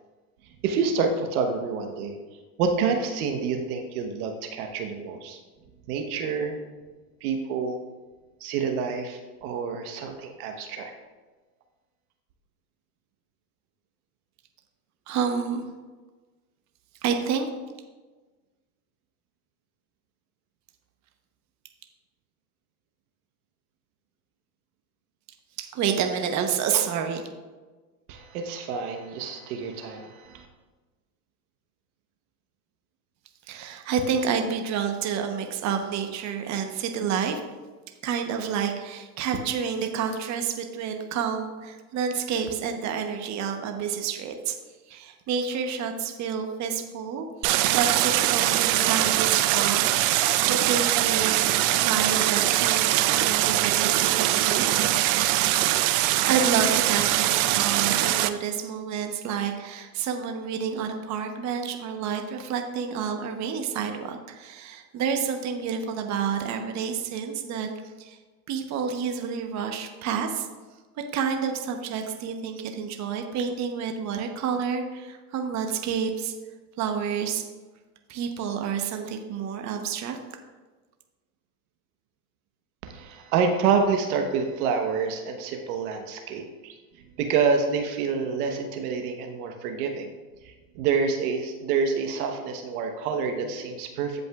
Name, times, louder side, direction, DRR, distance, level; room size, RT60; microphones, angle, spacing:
voice 1, 0.6-2.2 2.6-5.4 5.9-6.6 7.2-7.8 8.4-10.9 28.1-30.5 82.8-86.7 87.2-90.1 90.4-94.2, right 5 dB, 70° right, 5 dB, 1.2 m, -27 dB
voice 2, 15.1-15.6 17.0-17.5 25.6-27.2 33.5-37.4 38.0-44.5 44.9-49.8 50.3-51.5 51.8-54.8 55.7-67.7 68.0-68.2 68.5-70.5 71.1-76.3 76.8-77.4 78.1-80.2, right 7 dB, 40° right, 5 dB, 0.9 m, -29 dB
Stream, 47.4-58.3, right 14 dB, 55° right, 0.5 m, -22 dB
15.5 x 5.3 x 2.4 m, 1.3 s
supercardioid pair, 110°, 46 cm